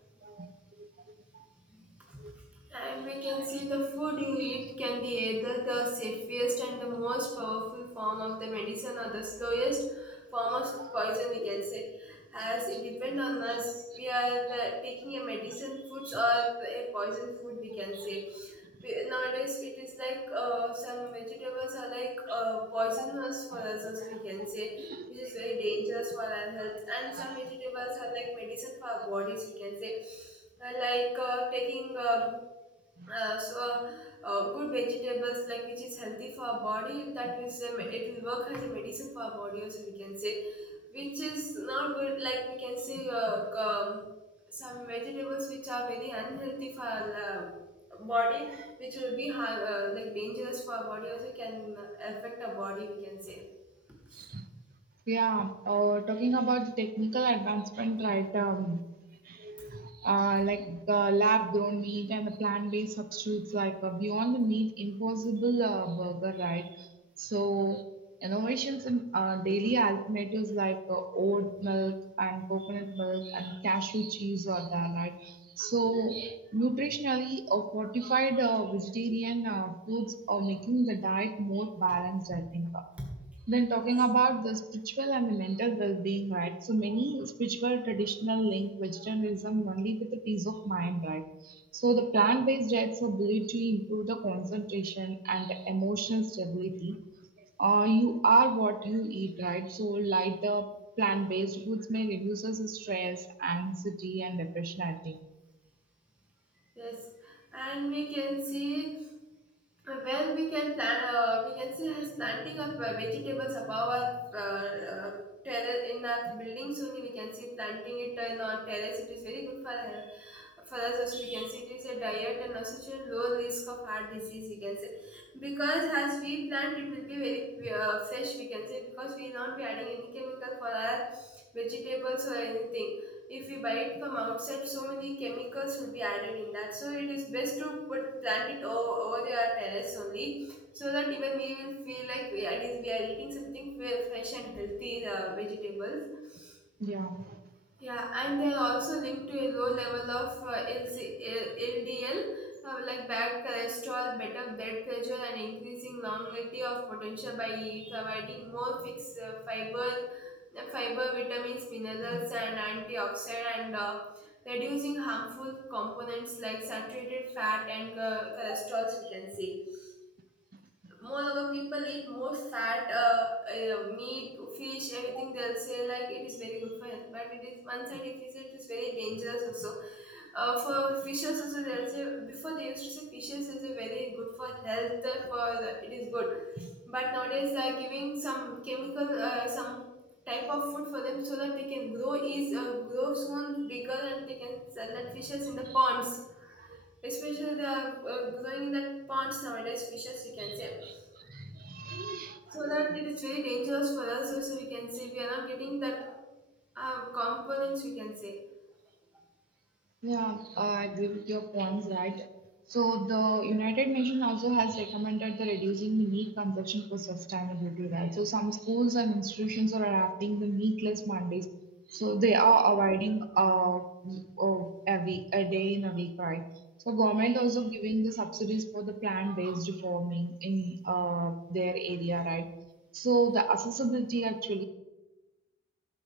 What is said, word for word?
And we can see the food you eat can be either the safest and the most powerful form of the medicine or the slowest form of poison, we can say. As it depends on us, we are uh, taking a medicine foods or a poison food, we can say. We- Nowadays, it is like uh, some vegetables are like uh, poisonous for us, as we can say, which is very dangerous for our health. And some vegetables are like medicine for our bodies, we can say. Uh, like uh, taking um, uh, so uh, good vegetables like which is healthy for our body, that is um, it will work as a medicine for our body also, we can say, which is not good, like we can say uh, um, some vegetables which are very unhealthy for our uh, body, which will be har- uh, like dangerous for our body also, can affect our body, we can say. Yeah, uh, talking about the technical advancement, right? Um, uh, like the lab grown meat and the plant based substitutes, like uh, beyond the meat, impossible uh, burger, right? So, innovations in uh, daily alternatives like uh, oat milk and coconut milk and cashew cheese are there, right? So, nutritionally, uh, fortified uh, vegetarian uh, foods are making the diet more balanced, I think. Then talking about the spiritual and the mental well-being, right? So many spiritual traditional link vegetarianism only with the peace of mind, right? So the plant-based diets are believed to improve the concentration and emotional stability. Uh, you are what you eat, right? So lighter plant-based foods may reduce the stress, anxiety, and depression, I think. Yes, and we can see uh, where we can plant, uh, we can see as planting of uh, vegetables above our uh, uh, terrace in our buildings only, we can see planting it in our terrace, it is very good for uh, for us also, we can see it is a diet and also such a low risk of heart disease, we can say, because as we plant it will be very uh, fresh, we can say, because we will not be adding any chemical for our vegetables or anything. If we buy it from outside, so many chemicals will be added in that, so it is best to put plant it over, over the terrace only, so that even we will feel like we are, we are eating something fre- fresh and healthy uh, vegetables. Yeah. Yeah, and they are also linked to a low level of uh, L C L D L, uh, like bad cholesterol, better blood pressure, and increasing longevity of potential by providing more fixed uh, fiber, uh, fiber, vitamins, minerals, and antioxidant, and uh, reducing harmful components like saturated fat and uh, cholesterols, we can see. Moreover, people eat more fat, uh, uh, meat, fish, everything. They'll say like it is very good for health, but it is one side. If you say it is very dangerous also. Uh, for fishes also, they'll say before they used to say fishes is a very good for health. uh, For the, it is good, but nowadays they are giving some chemical, uh, some type of food for them so that they can grow is uh, grow soon bigger and they can sell that fishes in the ponds, especially they are uh, growing in that ponds nowadays fishes, we can say, so that it is very dangerous for us also, we can say, we are not getting that uh, components, we can say. Yeah, I agree with your points, right? So the United Nations also has recommended the reducing the meat consumption for sustainability, right? So some schools and institutions are adapting the meatless Mondays. So they are avoiding uh, uh, a week, a day in a week, right? So government also giving the subsidies for the plant-based farming in uh, their area, right? So the accessibility actually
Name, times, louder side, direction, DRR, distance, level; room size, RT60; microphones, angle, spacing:
voice 1, 1.8-2.2 2.7-32.3 33.1-44.0 44.5-47.5 47.9-53.4 54.1-54.2 72.9-73.0 73.4-73.5 76.0-76.1 83.7-83.9 106.8-107.0 107.2-109.1 109.8-146.0 146.3-146.6 147.8-169.9 171.0-189.8 190.3-196.7 197.0-201.0 201.4-201.8 202.5-206.2 206.7-208.3 222.6-222.7 227.5-227.6, equal, 5° right, -3 dB, 2.7 m, -35 dB
voice 2, 24.1-24.5 24.8-25.3 27.2-27.3 33.0-33.1 37.8-37.9 54.2-54.5 55.1-58.8 59.3-66.9 67.2-67.8 68.2-82.8 83.5-97.0 97.6-100.7 101.0-105.2 146.8-147.4 162.1-162.2 196.7-196.8 200.4-200.9 201.3-202.6 210.0-212.3 212.7-221.5 221.9-226.4 226.9-232.5 232.9-234.6, right 3 dB, 45° right, 11 dB, 0.7 m, -30 dB
12.5 x 11.5 x 3.6 m, 1.1 s
head